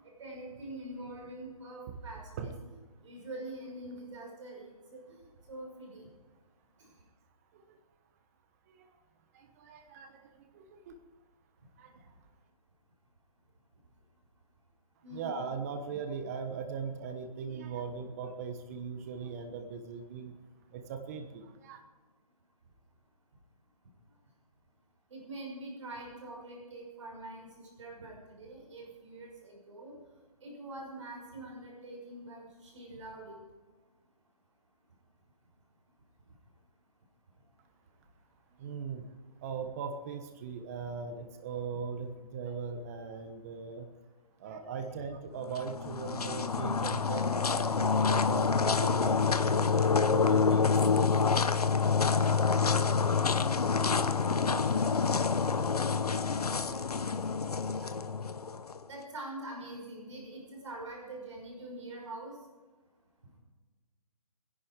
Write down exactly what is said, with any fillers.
If anything involving puff pastries usually end in disaster, it's so feeding. Yeah, not really. I've attempted anything involving puff pastry, usually end up deserving it's a fate. It made me try chocolate cake for my sister's birthday a few years ago. It was massive undertaking, but she loved it. Mm. Oh, puff pastry, and it's old devil, and uh, uh, I tend to avoid to uh, cake at all. That sounds amazing. Did it survive the journey to near house?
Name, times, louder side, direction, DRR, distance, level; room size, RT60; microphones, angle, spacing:
voice 1, 0.0-2.5 3.0-6.0 15.0-15.4 25.1-29.9 30.4-33.4 44.7-44.9 57.8-57.9 58.9-62.4, right 1 dB, 55° right, -1 dB, 6.0 m, -44 dB
voice 2, 8.7-9.0 9.3-11.0 11.8-12.2 15.1-20.4 20.7-21.8 38.6-39.1 39.4-43.9 44.4-49.7 50.1-50.6, right 5 dB, 25° right, 6 dB, 1.2 m, -39 dB
sound 1, 45.5-58.8, left 5 dB, 80° left, 1.1 m, -27 dB
22.0 x 11.0 x 4.8 m, 1.3 s
hypercardioid pair, 155°, 19 cm